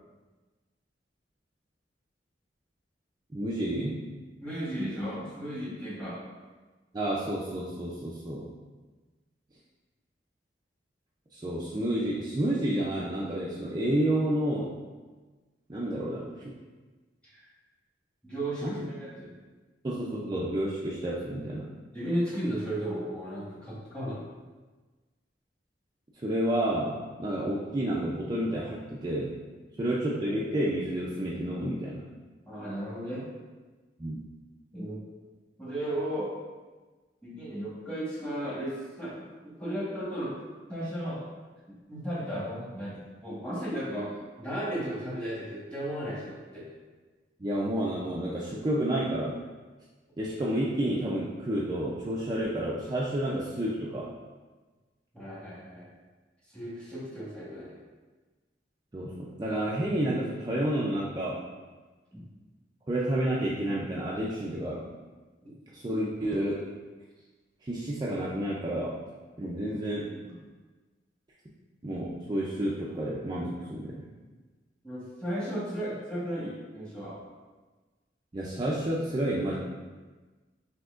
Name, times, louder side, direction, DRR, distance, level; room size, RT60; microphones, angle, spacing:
voice 1, 3.3-4.0 6.9-8.5 11.3-14.7 15.7-16.3 18.6-18.9 19.8-21.7 26.2-29.4 29.8-32.1 34.0-34.2 47.4-49.4 50.2-54.1 58.9-61.4 62.9-64.8 65.7-66.6 67.6-69.0 69.4-70.3 71.8-74.1 78.3-79.6, right 1 dB, 25° right, -6 dB, 0.4 m, -30 dB
voice 2, 4.4-6.2 17.3-17.4 18.2-19.3 21.9-24.2 32.5-33.2 34.7-35.0 35.6-36.3 37.2-39.3 39.6-40.3 40.7-41.2 41.7-46.6 55.1-55.9 56.5-57.7 62.1-62.3 74.8-77.2, equal, 5° left, -8 dB, 1.3 m, -35 dB
6.0 x 2.8 x 2.4 m, 1.3 s
head